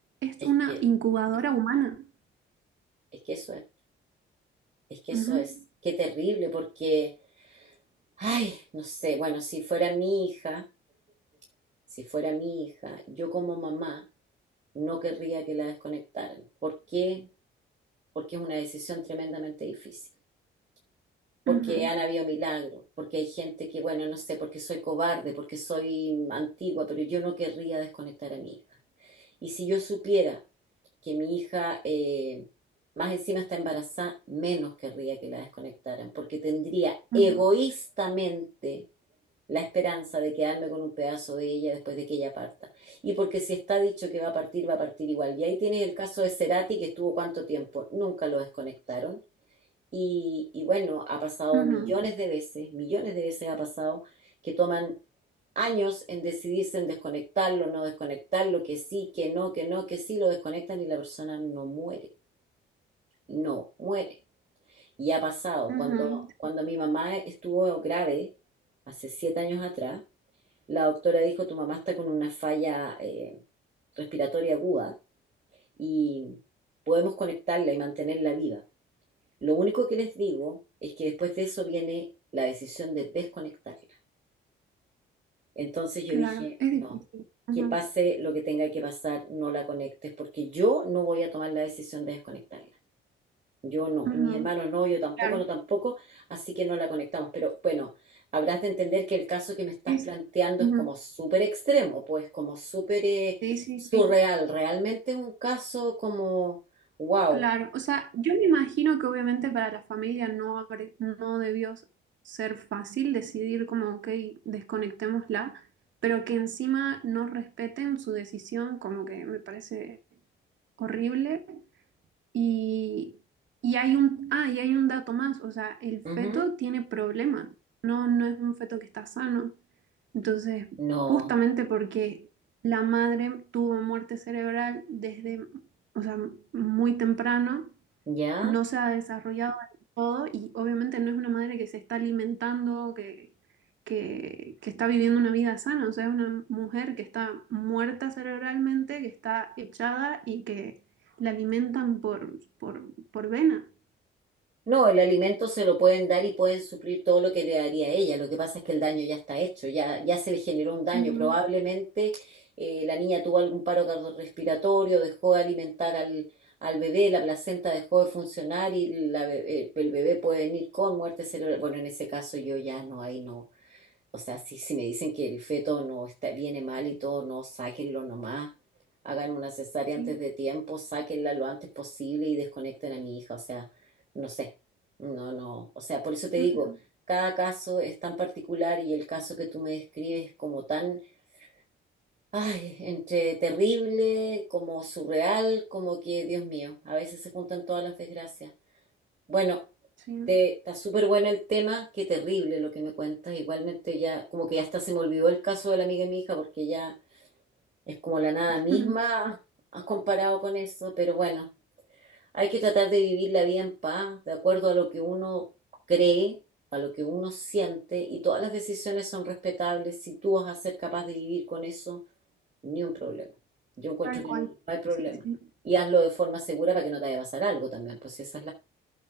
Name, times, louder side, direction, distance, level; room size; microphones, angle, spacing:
voice 1, 0.2-2.1 5.1-5.6 21.5-21.9 37.1-37.4 51.5-51.9 65.7-66.3 86.1-87.8 94.0-94.5 95.2-95.4 99.9-100.1 100.6-100.9 103.4-104.0 107.3-111.8 112.3-115.6 116.0-120.0 120.8-121.6 122.3-123.2 123.6-127.5 127.8-129.5 130.1-132.3 132.6-135.6 135.9-137.7 138.4-139.7 140.0-143.3 143.9-150.7 151.2-153.7 160.9-161.4 180.0-180.2 186.4-186.8 200.1-200.3 208.7-208.9 224.0-224.5 225.2-225.4, right 9 dB, 70° right, 2.4 m, -29 dB
voice 2, 3.3-3.6 5.0-5.4 5.8-7.1 8.2-10.6 12.1-14.0 14.7-17.3 18.1-20.0 21.5-28.5 29.4-30.4 31.0-32.4 33.0-38.8 39.5-42.5 42.8-49.2 49.9-54.0 54.4-54.9 55.5-62.0 63.3-64.1 65.0-68.3 68.9-70.0 70.7-73.3 74.0-74.9 75.8-76.4 76.9-78.6 79.4-82.0 82.3-83.7 85.6-86.5 87.6-92.6 93.6-97.9 98.3-100.9 101.2-103.3 103.9-106.6 107.0-107.4 126.0-126.5 130.8-131.2 138.1-138.5 154.7-166.2 166.6-173.4 173.7-173.8 174.1-178.5 179.0-183.6 184.1-184.5 185.0-186.7 187.1-191.0 192.3-198.5 199.3-199.6 200.3-206.9 207.9-209.4 209.7-211.5 212.3-215.4 215.9-216.4 216.7-222.0 222.6-223.2 223.8-225.2 225.6-228.5, right 3 dB, 40° right, 4.8 m, -29 dB
11.0 x 7.3 x 6.1 m
cardioid pair, 90°, 20 cm